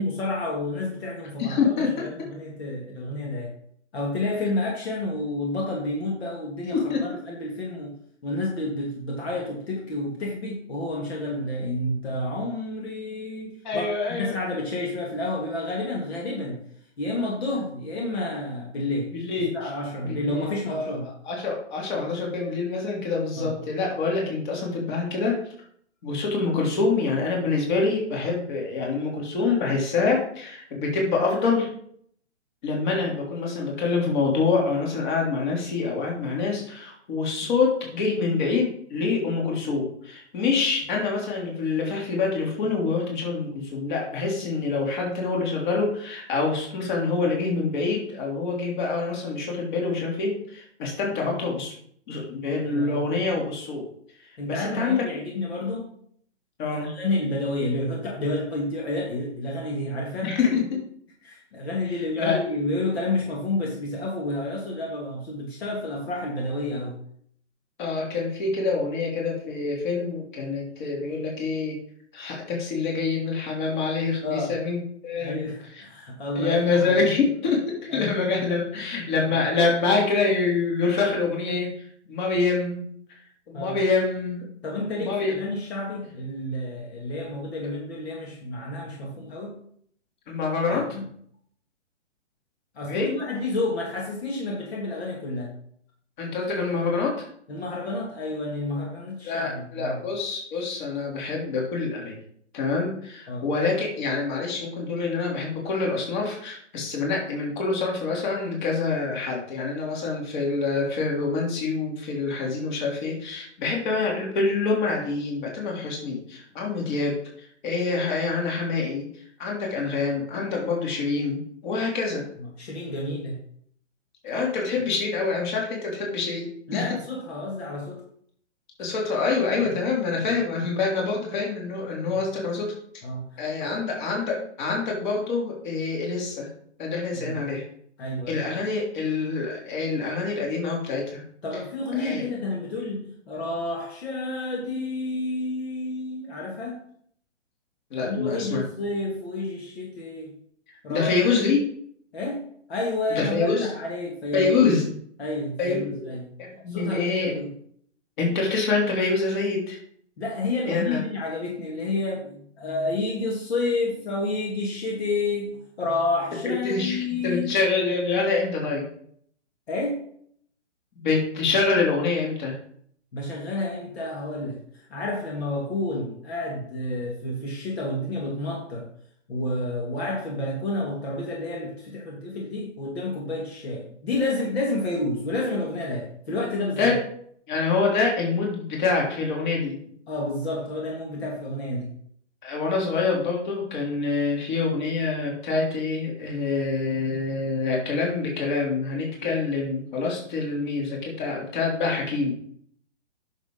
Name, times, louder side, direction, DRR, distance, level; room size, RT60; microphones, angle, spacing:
voice 1, 0.0-3.5 3.9-7.9 8.2-16.6 17.0-19.1 19.5-21.1 23.4-23.6 51.2-51.3 52.6-53.0 54.4-55.9 56.8-60.3 61.2-67.0 74.2-74.5 75.2-77.0 77.9-78.1 79.3-79.4 83.5-83.8 84.6-89.5 90.7-91.1 92.7-95.5 97.5-100.1 103.3-103.5 122.4-123.4 126.7-128.0 132.1-132.2 133.0-133.8 137.1-137.4 138.0-138.4 141.4-146.8 148.0-150.3 150.8-151.1 152.1-152.4 152.7-154.8 155.2-156.3 156.7-157.5 160.2-165.5 165.8-167.6 169.7-170.0 173.1-174.6 174.9-178.9 179.3-187.0 190.1-191.9, left 2 dB, 60° left, -2 dB, 2.7 m, -30 dB
voice 2, 1.4-1.9 6.7-7.0 13.6-14.3 19.1-19.6 20.0-21.0 21.2-25.4 26.0-31.7 32.6-51.7 52.1-53.8 54.5-55.0 56.6-56.9 60.2-60.8 61.9-62.4 67.8-71.8 72.1-75.8 76.3-82.9 83.5-84.4 85.0-85.3 90.3-90.9 92.9-93.1 96.2-97.2 99.2-102.2 102.5-119.0 119.4-122.3 124.2-126.9 128.8-132.7 133.4-136.5 136.8-137.6 138.3-141.2 142.0-142.2 147.9-148.6 150.9-151.7 153.1-153.7 154.3-154.8 155.6-156.0 156.4-157.3 158.2-159.8 160.7-161.0 166.6-168.9 171.0-172.6 186.8-187.0 187.5-189.8 192.4-202.3, left 4 dB, 40° left, -1 dB, 3.3 m, -26 dB
9.8 x 6.8 x 3.9 m, 0.63 s
hypercardioid pair, 145°, 36 cm